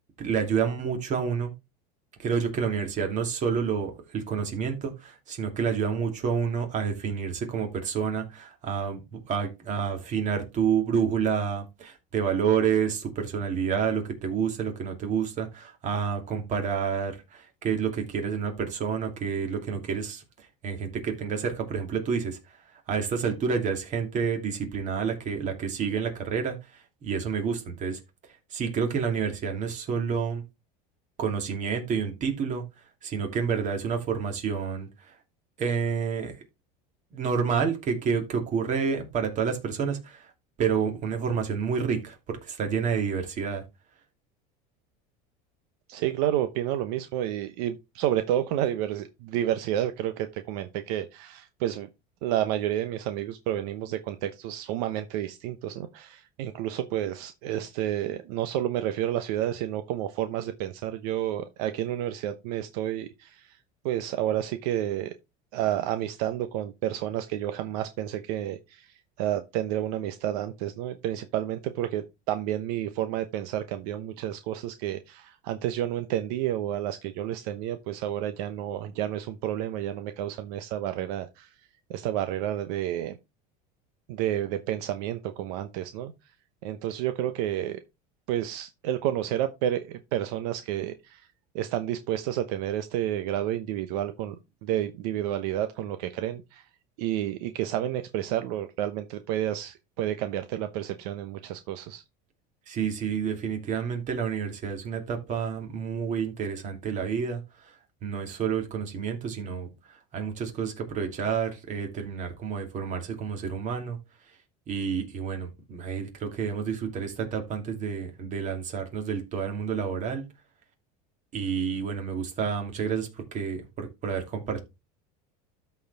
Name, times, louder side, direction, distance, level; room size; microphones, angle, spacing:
voice 1, 0.2-1.5 2.2-9.0 9.3-20.2 20.6-22.4 22.9-26.5 27.0-28.0 28.5-30.4 31.2-32.6 33.0-34.9 35.6-36.3 37.1-40.3 40.6-43.6 102.7-107.4 108.0-109.7 110.1-114.0 114.7-120.2 121.3-124.6, right 6 dB, 35° right, 2.7 m, -29 dB
voice 2, 45.9-51.9 52.2-63.5 63.8-65.1 65.5-68.9 69.2-81.5 81.9-83.2 84.1-86.1 86.6-87.8 88.3-91.2 91.5-94.4 94.6-96.6 97.0-102.0, right 12 dB, 70° right, 0.9 m, -30 dB
13.0 x 4.7 x 3.4 m
supercardioid pair, 135°, 20 cm